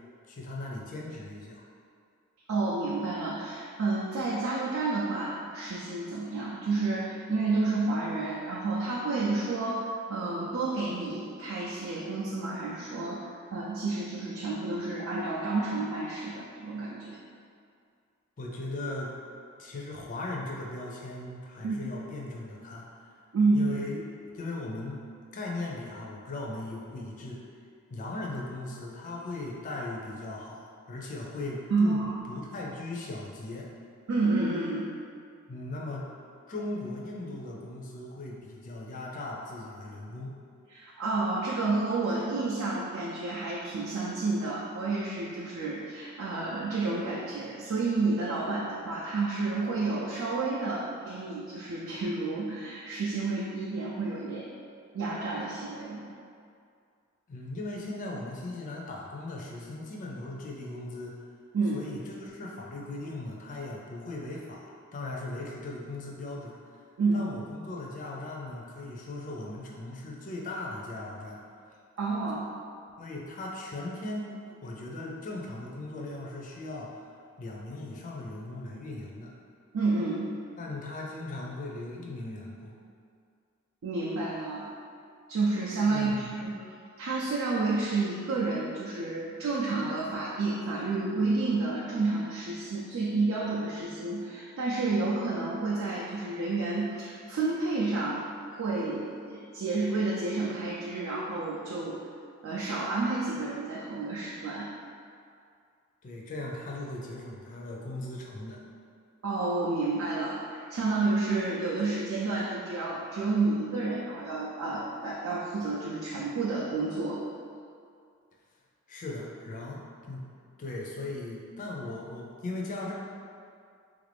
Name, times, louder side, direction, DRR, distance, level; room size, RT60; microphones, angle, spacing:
voice 1, 0.3-1.6 18.4-19.1 19.6-22.8 23.5-24.0 24.3-25.1 25.3-27.4 27.9-33.7 35.5-36.1 36.5-40.4 57.3-61.1 61.7-66.5 67.1-71.4 73.0-74.3 74.6-77.0 77.4-79.3 80.6-82.8 85.9-86.4 106.0-108.6 118.9-120.3 120.6-122.9, left 2 dB, 40° left, -2 dB, 0.4 m, -38 dB
voice 2, 2.5-17.2 21.6-21.9 23.3-23.7 31.7-32.2 34.1-34.9 40.7-54.6 54.9-56.2 61.5-61.8 67.0-67.3 72.0-72.5 79.7-80.3 83.8-84.7 85.3-98.2 98.5-102.0 102.4-104.7 109.2-117.2, right 3 dB, 75° right, -6 dB, 0.4 m, -30 dB
3.3 x 2.5 x 3.3 m, 2.3 s
head